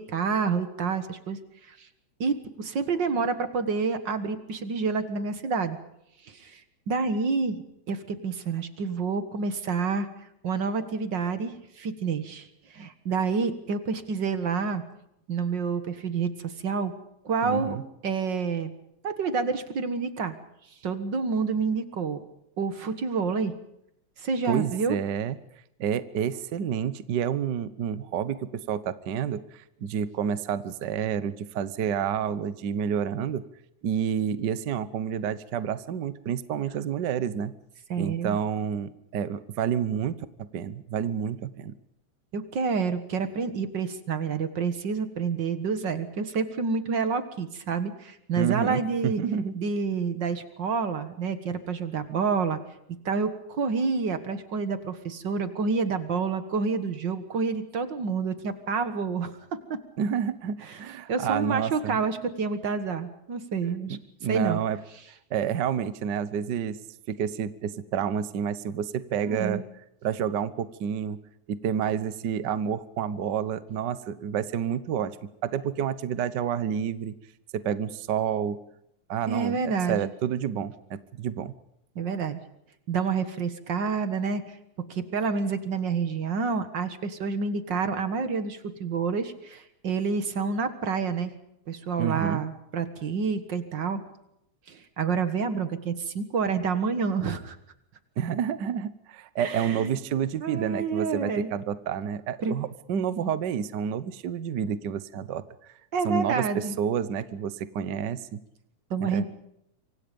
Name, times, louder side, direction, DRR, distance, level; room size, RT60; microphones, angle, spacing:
voice 1, 0.0-1.4 1.7-1.9 2.2-5.8 6.3-6.6 6.9-7.6 7.9-10.1 10.4-12.5 12.7-14.8 15.3-16.9 17.2-17.8 18.0-18.7 19.0-20.3 20.8-22.2 22.6-23.5 24.2-25.0 37.9-38.4 42.3-49.2 49.5-52.6 53.1-59.3 59.7-59.8 60.6-60.8 61.1-64.0 64.3-64.6 69.2-69.6 79.2-80.1 82.0-82.4 82.9-84.6 84.9-91.3 91.7-94.0 94.7-97.6 99.4-100.0 100.4-101.5 102.4-102.5 105.9-106.8 108.9-109.2, right 5 dB, 45° right, 11 dB, 1.8 m, -28 dB
voice 2, 17.4-17.8 24.5-25.4 25.8-33.4 33.8-37.5 38.0-41.7 48.3-49.5 60.0-62.0 63.9-64.8 65.3-66.8 67.1-69.6 70.0-71.2 71.5-75.2 75.4-77.1 77.5-78.6 79.1-81.5 92.0-92.4 98.2-105.4 106.0-108.4 109.0-109.2, right 8 dB, 75° right, 14 dB, 1.0 m, -29 dB
27.5 x 24.5 x 5.3 m, 0.79 s
omnidirectional pair, 3.5 m